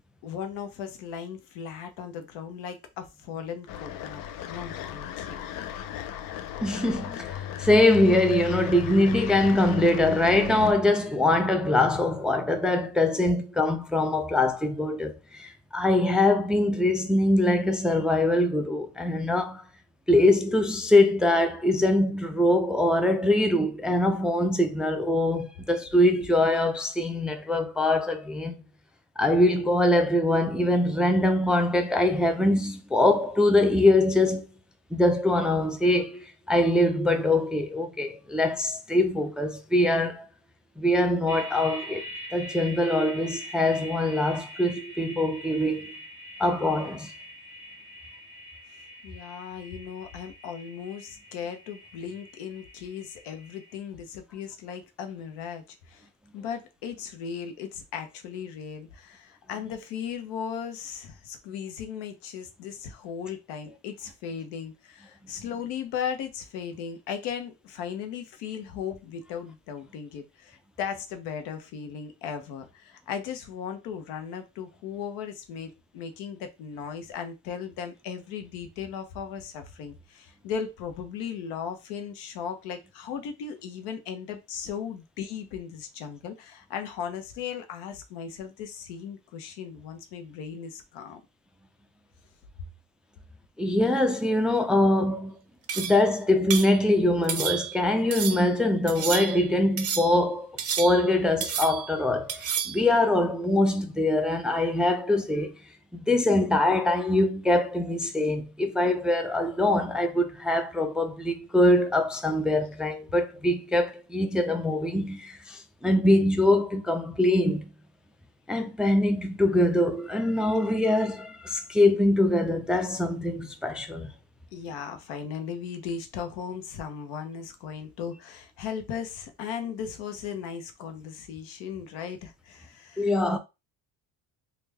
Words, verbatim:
One of us lying flat on the ground like a fallen coconut. No, thank you. Same here, you know, dignity can come later. Right now, I just want a glass of water that doesn't come from a plastic bottle. I have been reasoning like a survival guru and a place to sit that isn't rock or a tree root and a phone signal. Oh, the sweet joy of seeing network bars again. I will call everyone, even random contact I haven't spoke to the years just just to announce, hey, I lived, but okay, okay, let's stay focused. We are we are not out yet. The jungle always has one last twist before giving up on us. Yeah, you know, I'm almost scared to blink in case everything disappears like a mirage. But it's real, it's actually real. And the fear was squeezing my chest this whole time. It's fading. Slowly, but it's fading. I can finally feel hope without doubting it. That's the better feeling ever. I just want to run up to whoever is ma- making that noise and tell them every detail of our suffering. They'll probably laugh in shock, like, how did you even end up so deep in this jungle? And honestly, I'll ask myself the same question once my brain is calm. Yes, you know, uh, that's definitely human voice. Can you imagine the world didn't for, forget us after all? We are almost there, and I have to say, this entire time you kept me sane. If I were alone, I would have probably curled up somewhere crying, but we kept each other moving and we joked, complained, and panicked together, and now we are escaping together. That's something special. Yeah, finally we reached our home. Someone is going to help us, and this was a nice conversation, right? Yeah.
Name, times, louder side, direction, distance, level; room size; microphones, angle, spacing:
voice 1, 0.2-5.4 48.7-48.8 49.0-56.1 56.3-91.2 124.5-133.1, left 7 dB, 85° left, 0.9 m, -37 dB
sound 1, 3.7-10.7, left 10 dB, 60° left, 0.5 m, -35 dB
voice 2, 6.6-19.6 20.1-28.6 29.2-34.5 34.9-40.3 40.8-42.0 42.3-45.9 46.4-47.1 93.6-95.4 95.8-100.5 100.8-105.6 105.9-117.7 118.5-124.1 133.0-133.4, left 1 dB, ahead, 0.3 m, -23 dB
sound 2, 41.3-53.8, equal, 25° left, 1.7 m, -43 dB
sound 3, 95.7-96.1 96.5-96.8 97.3-97.8 98.1-98.5 98.9-99.5 99.8-100.2 100.6-101.2 101.4-101.9 102.3-102.8, right 8 dB, 35° right, 0.7 m, -31 dB
3.4 x 2.4 x 3.3 m
cardioid pair, 105°, 40 cm